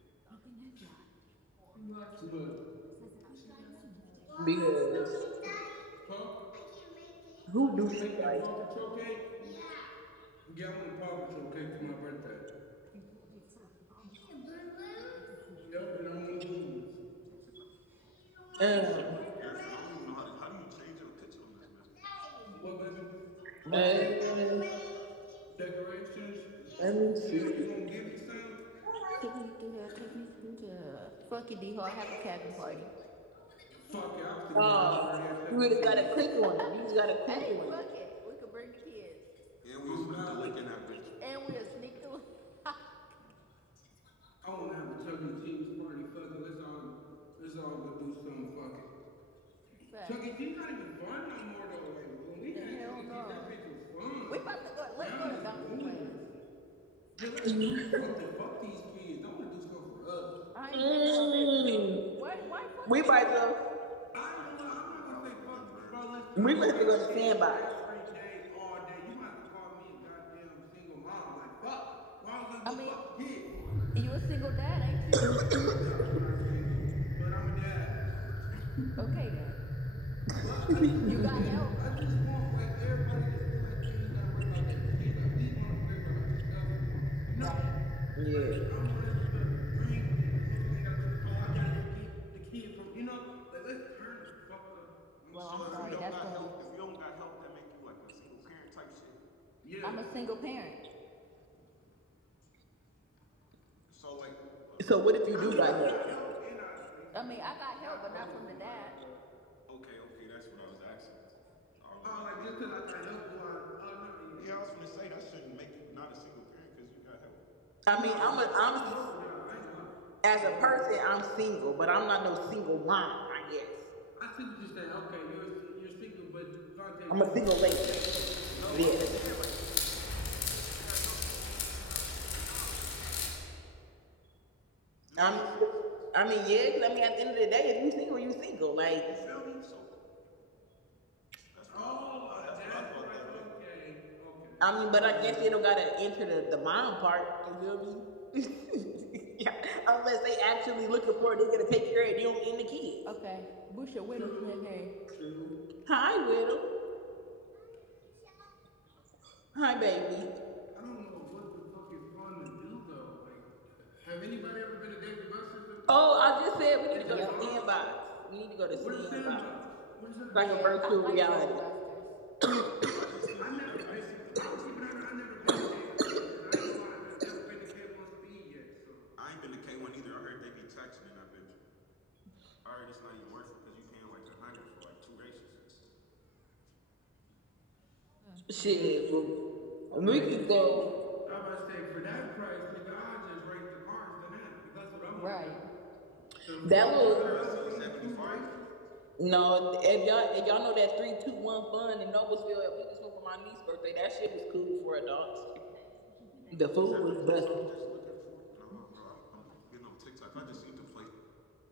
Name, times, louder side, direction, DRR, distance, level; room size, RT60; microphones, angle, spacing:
voice 1, 0.2-1.1 1.6-1.9 3.0-4.3 5.4-5.6 7.7-7.9 8.9-9.1 9.4-9.5 11.8-11.9 12.8-14.3 15.0-16.1 17.3-18.2 21.2-21.3 22.5-22.8 23.6-24.6 29.2-32.9 33.7-33.8 35.8-35.9 36.3-39.2 41.2-42.3 42.6-42.8 44.6-44.8 49.9-50.1 52.5-53.5 54.3-56.1 60.5-63.5 68.0-68.3 72.6-72.9 74.0-75.2 77.9-78.0 78.8-79.6 79.9-80.2 81.1-81.7 87.4-87.7 88.2-88.3 95.3-96.5 99.8-100.8 107.1-108.9 150.0-150.6 151.1-151.3 153.0-154.9 157.5-158.6 158.9-159.0 167.1-167.3 170.1-172.1 179.8-179.9 182.3-182.4 184.7-185.0 188.2-188.8 189.1-189.4 195.1-195.6 205.7-206.6 208.7-209.2 211.0-211.1, right 1 dB, 10° right, 6 dB, 1.1 m, -44 dB
voice 2, 1.7-2.7 3.3-12.4 14.0-16.9 18.0-18.8 19.1-20.0 21.8-29.3 29.9-30.4 31.2-31.3 31.8-32.9 33.3-36.0 39.8-40.4 43.2-43.3 44.2-47.0 47.4-48.9 49.8-54.4 55.0-56.2 57.2-60.3 60.7-60.8 62.4-62.6 64.1-71.8 72.2-73.5 75.8-77.9 78.5-78.9 80.4-87.6 88.3-93.2 93.5-94.9 95.2-95.9 99.6-100.0 101.6-101.7 104.3-104.6 105.3-107.5 107.8-109.2 110.2-110.6 112.0-114.5 117.9-119.9 120.3-120.8 124.2-128.3 128.7-129.1 141.7-145.4 154.2-154.6 155.0-155.5 160.3-160.4 160.7-166.2 166.9-167.9 168.7-169.6 169.9-170.4 173.4-174.0 174.3-179.0 184.0-184.4 185.7-185.8 188.4-189.7 189.9-190.8 191.3-195.6 195.9-196.2 196.4-198.6 210.3-210.6, left 1 dB, 45° left, 0 dB, 3.8 m, -43 dB
voice 3, 4.4-5.0 7.5-7.9 8.2-8.4 18.6-19.2 23.7-24.6 26.8-27.5 28.8-29.2 34.5-35.1 35.5-36.5 36.9-37.7 57.4-58.0 60.7-62.0 62.9-63.5 66.4-67.6 75.1-75.8 80.3-80.5 80.8-81.3 88.2-88.6 104.8-106.0 117.9-118.8 120.2-123.7 127.1-127.9 128.7-129.0 135.2-135.5 136.1-139.1 144.6-148.0 148.3-153.0 155.9-156.7 159.5-160.3 165.9-167.9 168.3-169.4 170.3-171.6 172.4-173.0 175.5-175.7 176.0-176.1 176.5-176.7 177.2-177.3 188.5-189.3 189.9-190.9 196.3-197.2 199.2-205.3 206.5-207.4, right 2 dB, 55° right, 8 dB, 1.2 m, -29 dB
voice 4, 18.5-21.9 39.6-41.1 64.3-65.9 71.2-71.3 75.7-75.9 78.1-78.6 95.5-99.2 103.9-104.4 104.7-104.9 109.7-111.2 111.8-112.7 114.4-117.4 128.5-129.5 130.3-132.8 135.1-135.7 139.0-139.9 141.5-143.4 172.8-175.8 176.3-177.1 179.2-181.5 182.6-185.6 196.7-198.4 206.9-211.1, left 2 dB, 90° left, 4 dB, 2.5 m, -47 dB
heavy)windthroughcarwindow, 73.5-91.8, equal, 20° left, 1.8 m, -33 dB
sound 1, 127.4-133.3, left 4 dB, 70° left, 4.3 m, -37 dB
23.5 x 13.5 x 9.0 m, 2.9 s
head